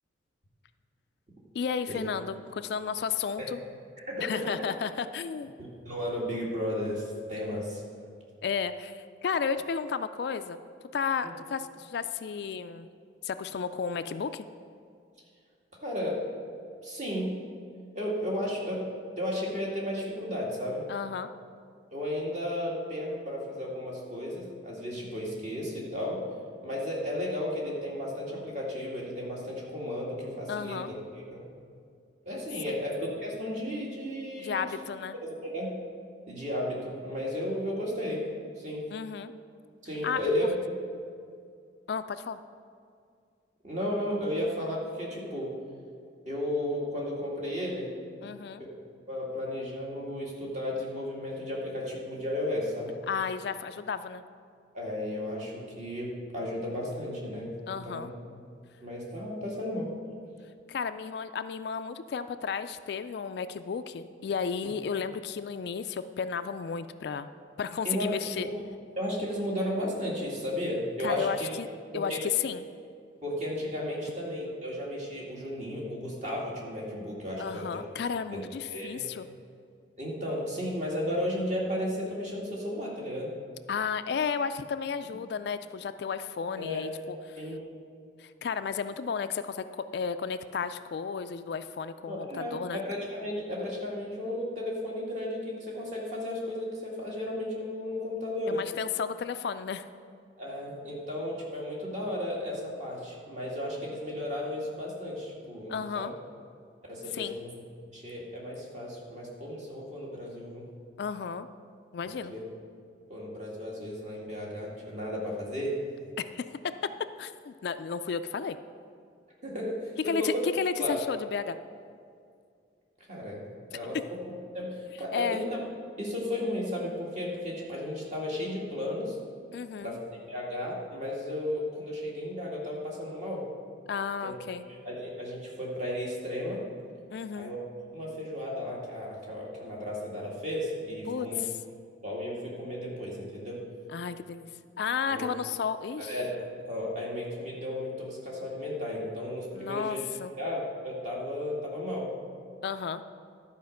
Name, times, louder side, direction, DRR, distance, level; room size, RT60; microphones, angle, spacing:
voice 1, 1.5-3.6 4.2-5.5 8.4-10.6 10.9-12.9 13.2-14.5 20.9-21.3 30.5-30.9 32.7-32.8 34.4-35.1 38.9-39.3 40.0-40.2 41.9-42.4 48.2-48.6 53.1-54.2 57.7-58.1 60.7-67.3 67.6-68.5 71.0-71.7 71.9-72.6 77.4-79.3 83.7-87.2 88.2-92.8 98.5-99.8 105.7-106.1 107.1-107.4 111.0-111.5 111.9-112.3 116.2-116.4 117.2-118.6 120.1-121.6 125.1-125.4 129.5-130.0 133.9-134.6 137.1-137.5 141.1-141.3 143.9-144.5 144.8-146.1 149.5-150.3 152.6-153.0, left 6 dB, 55° left, 11 dB, 0.3 m, -33 dB
voice 2, 4.1-4.6 5.6-7.8 11.2-11.3 15.8-16.2 16.8-17.3 17.9-18.8 19.2-20.8 21.9-26.2 26.6-31.4 32.3-34.6 35.2-35.7 36.3-38.2 38.6-38.8 39.8-40.8 43.6-45.5 46.3-47.9 49.1-53.0 54.7-58.1 58.8-59.9 67.8-68.1 68.3-68.5 69.0-71.5 71.9-72.2 73.2-77.8 78.3-79.1 80.0-83.3 86.6-86.8 87.4-87.6 92.1-98.6 100.4-106.1 106.9-107.6 107.9-110.7 112.0-112.4 113.1-115.8 119.4-120.4 120.8-121.0 123.0-123.4 123.7-124.0 124.5-125.4 126.0-129.2 129.8-133.4 134.2-134.3 134.8-136.6 137.4-137.6 137.9-141.4 142.0-143.6 145.1-145.2 146.1-146.4 146.7-150.0 150.4-152.1, left 1 dB, 40° right, -3 dB, 2.0 m, -34 dB
11.5 x 5.1 x 6.4 m, 2.3 s
head